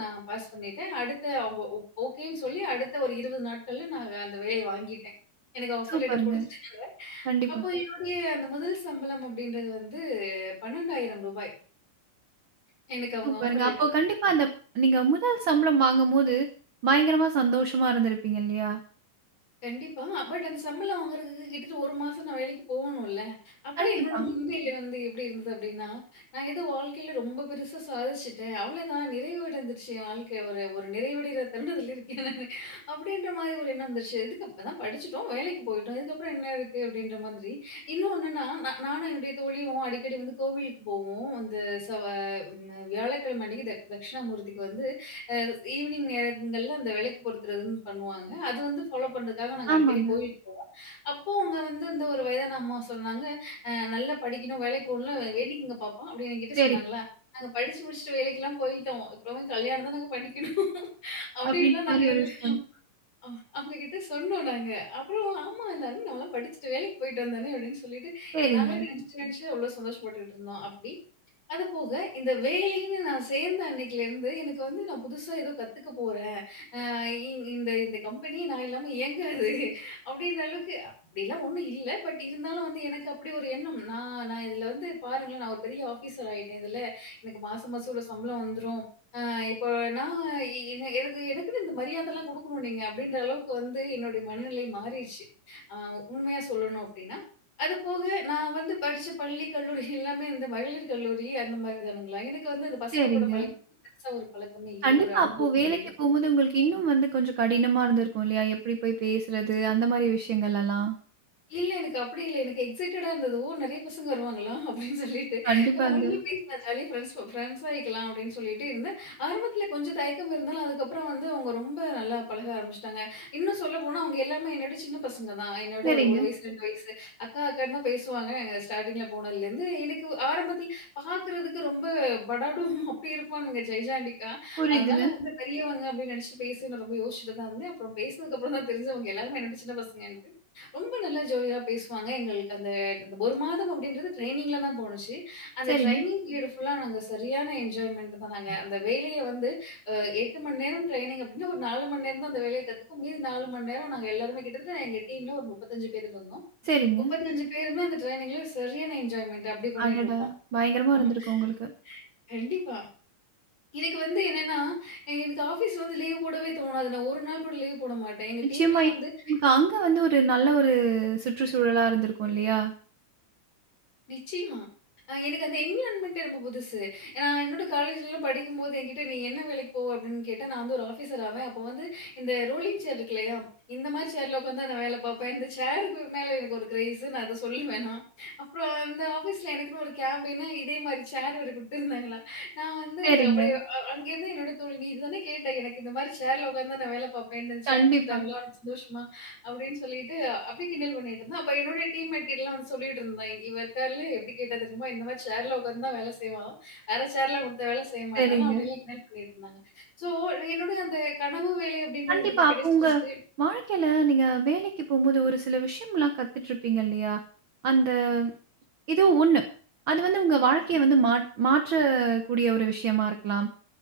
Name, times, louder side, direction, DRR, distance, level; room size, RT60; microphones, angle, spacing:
voice 1, 0.0-5.1 5.5-11.5 12.9-13.8 19.6-23.3 23.6-57.0 57.3-62.6 63.2-71.0 71.5-88.8 89.1-97.2 97.6-103.5 104.0-105.9 111.5-156.4 156.7-160.3 160.9-161.4 161.8-162.0 162.3-162.9 163.7-169.1 174.1-174.7 175.1-213.2, left 2 dB, 50° left, 0 dB, 6.8 m, -33 dB
voice 2, 5.9-6.4 7.2-7.6 13.2-16.5 16.8-18.8 23.8-24.3 49.7-50.2 56.6-56.8 61.4-62.6 68.3-68.8 102.9-103.5 104.8-110.9 115.4-116.2 125.8-126.3 134.6-135.1 145.7-146.0 156.6-157.1 159.8-161.7 168.4-168.9 169.3-172.7 193.0-193.6 197.7-198.3 208.1-208.7 212.1-213.0 213.4-217.2 217.6-218.4 218.9-219.4 219.9-223.5, right 5 dB, 60° right, 6 dB, 1.4 m, -24 dB
12.5 x 7.3 x 7.1 m, 0.41 s
omnidirectional pair, 3.7 m